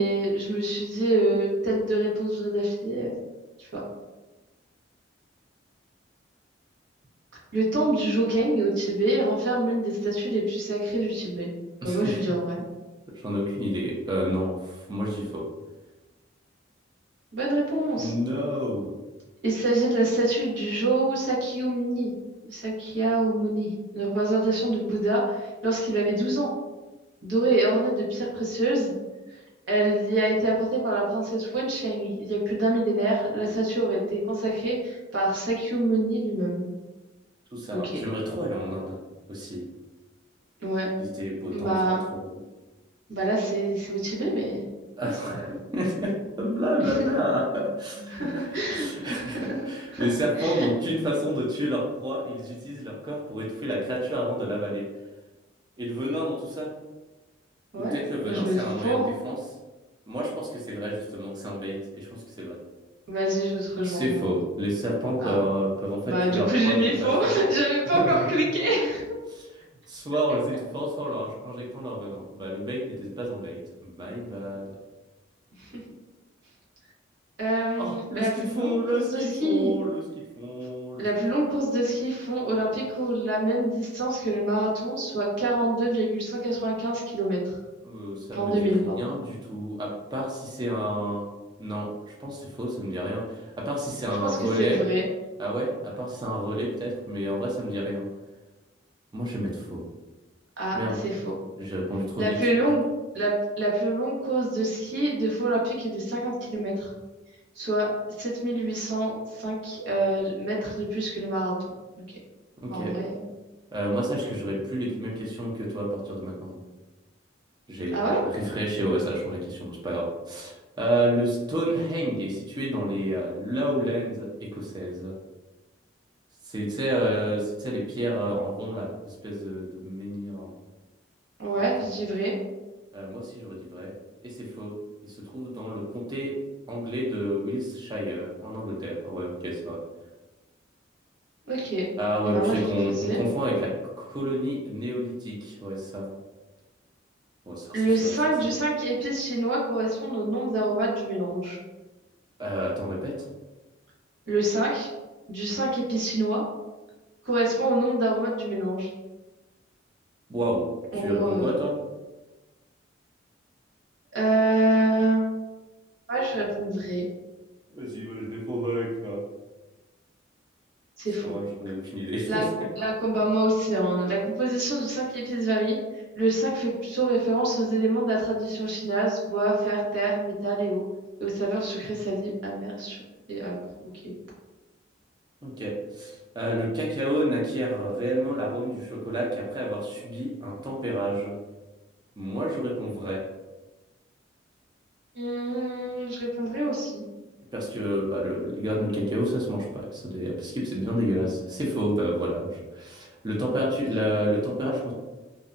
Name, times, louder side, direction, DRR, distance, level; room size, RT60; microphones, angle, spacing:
voice 1, 0.0-3.1 3.6-3.8 7.5-11.5 11.8-12.6 17.3-18.1 19.4-22.1 22.5-26.5 27.2-28.9 29.7-36.7 37.7-38.0 40.6-40.9 41.5-42.0 43.1-44.6 45.0-45.6 46.8-46.9 48.1-49.6 49.9-50.1 50.4-50.7 57.7-58.0 58.2-59.1 63.1-64.3 65.2-65.3 66.0-69.0 75.6-75.7 77.4-79.7 81.0-87.6 88.3-89.0 94.2-95.1 100.6-100.8 101.0-101.3 102.2-102.8 103.1-106.9 107.6-107.9 108.2-111.5 112.7-113.2 117.9-118.2 131.4-132.4 141.5-141.9 142.3-143.2 147.7-151.6 154.3-154.9 155.3-156.4 157.2-158.9 160.9-161.5 164.1-165.2 166.1-167.1 171.0-171.3 172.3-172.5 172.8-175.8 176.2-180.8 181.2-183.0 183.3-183.5 184.0-184.1 195.1-197.0, right 1 dB, 70° right, -4 dB, 0.8 m, -26 dB
voice 2, 11.8-12.2 13.1-15.4 18.0-18.9 37.5-39.0 39.3-39.6 41.0-42.4 45.0-54.8 55.8-56.7 57.8-59.4 60.1-62.6 63.8-67.4 67.9-68.2 69.9-74.6 77.8-80.0 80.4-81.0 87.8-91.2 91.6-91.9 92.2-94.8 95.4-98.0 99.1-99.8 100.7-101.3 101.6-102.4 112.6-112.9 113.7-116.6 117.7-125.1 126.5-130.5 131.8-131.9 132.9-133.9 134.2-134.7 135.0-136.3 136.7-139.8 142.0-146.1 147.5-148.1 148.4-148.6 152.4-153.1 160.3-160.7 160.9-161.7 167.7-169.2 171.2-172.7 185.4-191.3 192.2-193.2 197.5-204.9, equal, 25° right, -3 dB, 0.4 m, -30 dB
2.6 x 2.1 x 2.4 m, 1.1 s
head